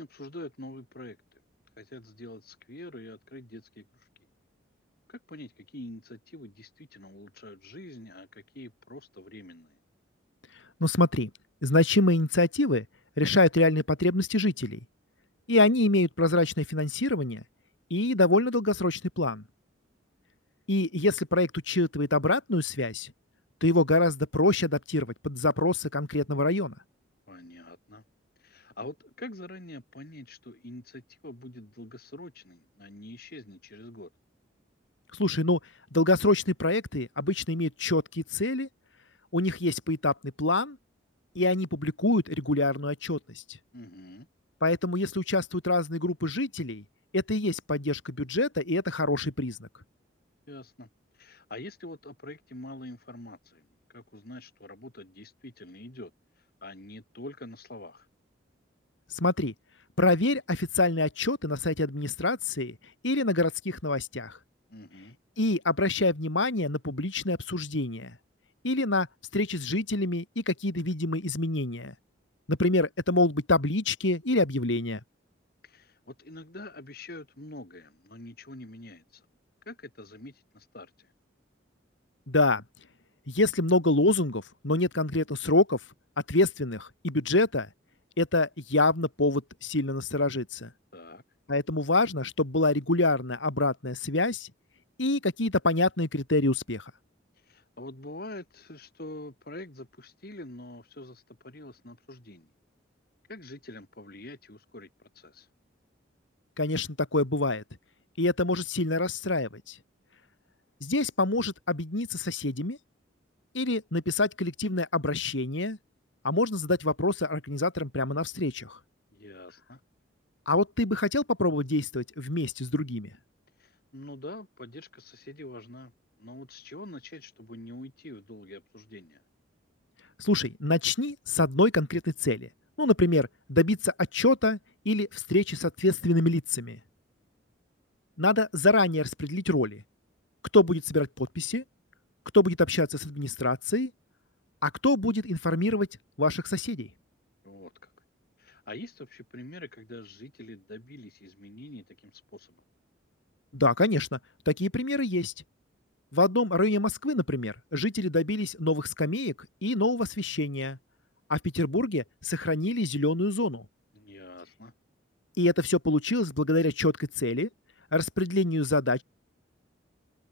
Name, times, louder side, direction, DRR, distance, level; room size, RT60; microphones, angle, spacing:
voice 1, 0.0-1.4 1.8-4.1 5.1-9.8 27.3-28.0 28.4-34.1 43.7-44.3 50.5-53.7 53.9-58.1 64.7-65.2 75.6-79.3 79.7-81.1 90.9-91.2 97.3-102.5 103.3-105.5 119.1-119.8 123.5-125.9 126.2-129.2 147.4-147.9 148.4-152.6 163.9-164.7, left 1 dB, 50° left, 3.8 m, -45 dB
voice 2, 10.8-11.3 11.6-12.8 13.2-14.8 15.5-17.4 17.9-19.4 20.7-23.1 23.6-26.7 35.2-35.6 35.9-38.7 39.3-40.8 41.3-43.2 44.6-46.8 47.1-49.7 59.1-59.5 60.0-62.7 63.0-64.4 65.4-68.1 68.6-69.1 69.3-71.9 72.5-75.0 82.3-82.6 83.3-85.8 86.3-87.7 88.2-90.7 91.5-94.5 95.0-96.8 106.6-107.6 108.2-109.7 110.8-112.8 113.5-115.8 116.2-118.8 120.5-123.1 130.2-132.5 132.8-134.6 134.8-136.8 138.2-139.8 140.5-141.6 142.3-143.9 144.6-145.9 146.2-146.9 153.5-154.2 154.5-155.3 156.1-159.3 159.6-160.8 161.3-163.6 165.4-167.5 167.9-169.0, left 2 dB, 80° left, 2.8 m, -26 dB
open air
head